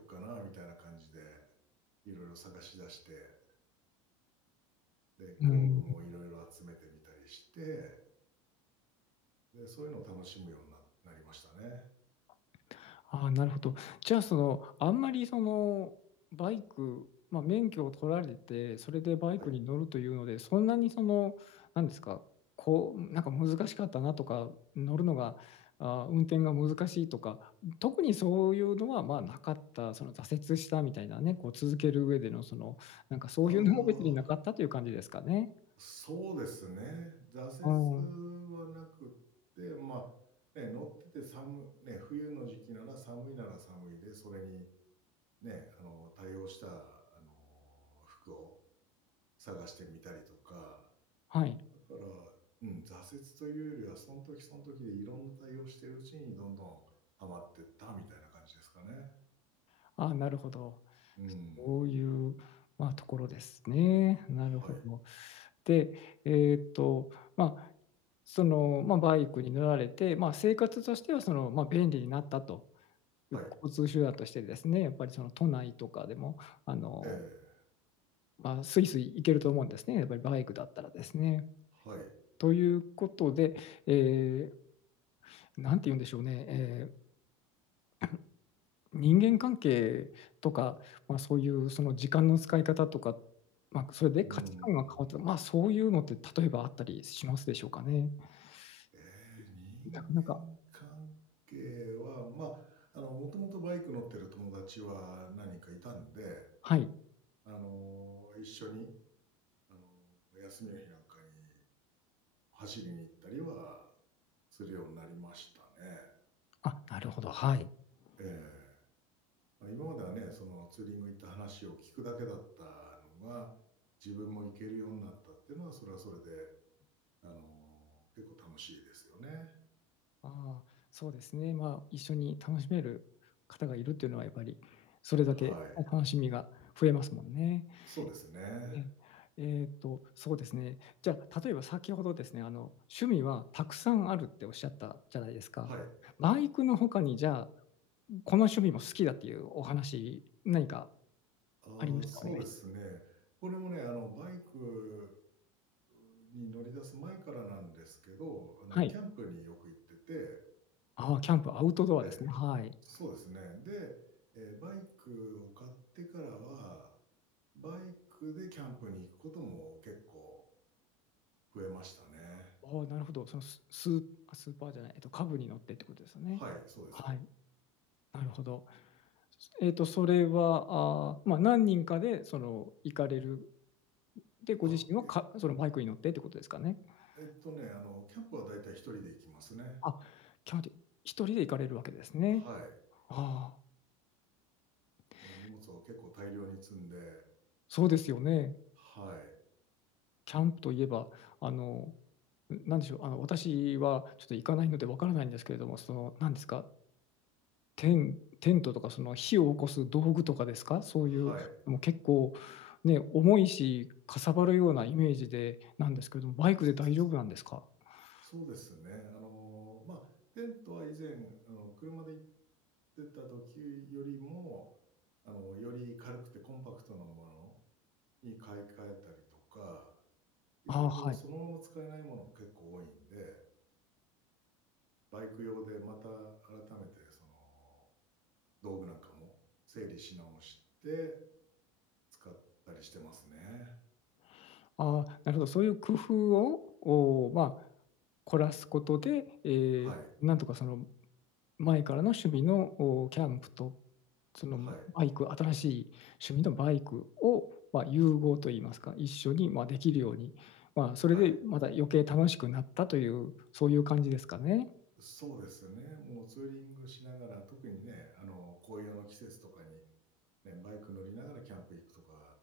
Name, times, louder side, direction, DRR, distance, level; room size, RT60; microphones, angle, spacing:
voice 1, 0.0-1.4 2.0-3.3 5.2-8.0 9.5-11.9 19.4-19.5 33.4-34.2 35.8-39.1 39.6-40.0 40.5-44.6 45.4-48.5 49.4-50.9 51.9-52.3 52.6-56.8 57.2-59.1 61.2-61.7 64.5-64.8 73.3-73.5 77.0-77.6 81.7-82.1 94.2-95.1 98.9-101.1 101.5-106.5 107.4-108.9 109.7-111.6 112.5-113.9 114.5-116.1 118.2-118.8 119.6-123.5 124.0-126.5 127.2-129.5 135.3-135.8 137.9-138.8 145.6-145.9 151.6-155.1 155.9-160.4 162.0-162.3 162.8-163.9 164.3-166.9 167.5-170.4 171.5-172.6 176.3-177.1 184.6-185.1 187.1-189.8 192.3-192.7 195.2-197.2 198.8-199.3 211.1-211.5 218.2-222.2 223.0-224.6 225.2-227.5 228.2-230.0 230.6-233.4 235.1-237.8 238.6-239.3 239.7-240.5 240.8-241.2 242.2-242.4 242.7-243.8 249.7-250.1 254.5-254.9 261.1-261.3 265.0-269.8 270.4-272.3, right 3 dB, 55° right, 2 dB, 2.2 m, -46 dB
voice 2, 5.4-5.8 12.7-15.9 16.3-17.0 17.3-21.3 21.8-22.2 22.6-35.5 37.6-38.1 51.3-51.6 60.0-60.7 61.6-62.3 62.8-67.7 68.3-72.6 73.8-77.0 78.4-81.4 82.4-84.5 85.3-86.9 88.0-88.2 88.9-93.2 93.7-98.1 98.4-98.8 99.9-100.4 106.6-106.9 116.6-117.7 130.2-130.6 130.9-133.0 133.6-134.5 135.0-135.5 135.9-136.4 136.8-137.9 138.7-138.8 139.4-145.7 146.2-147.4 148.1-150.2 150.5-150.9 151.8-152.3 158.8-158.9 161.0-162.7 172.6-174.0 174.3-176.4 177.0-177.3 178.1-178.6 179.5-182.7 183.0-183.5 184.5-186.8 189.8-189.9 190.5-190.6 191.2-192.4 193.1-193.5 195.2-195.4 197.7-198.5 200.3-201.9 202.5-204.0 204.3-206.6 207.8-208.2 208.4-211.3 211.7-217.6 217.9-218.1 230.7-231.2 244.3-246.6 246.8-247.5 248.3-249.9 250.2-250.9 251.6-253.7 254.3-257.4 257.7-264.7, left 11 dB, 40° left, 16 dB, 0.4 m, -32 dB
12.5 x 5.3 x 2.6 m, 0.67 s
supercardioid pair, 105°, 16 cm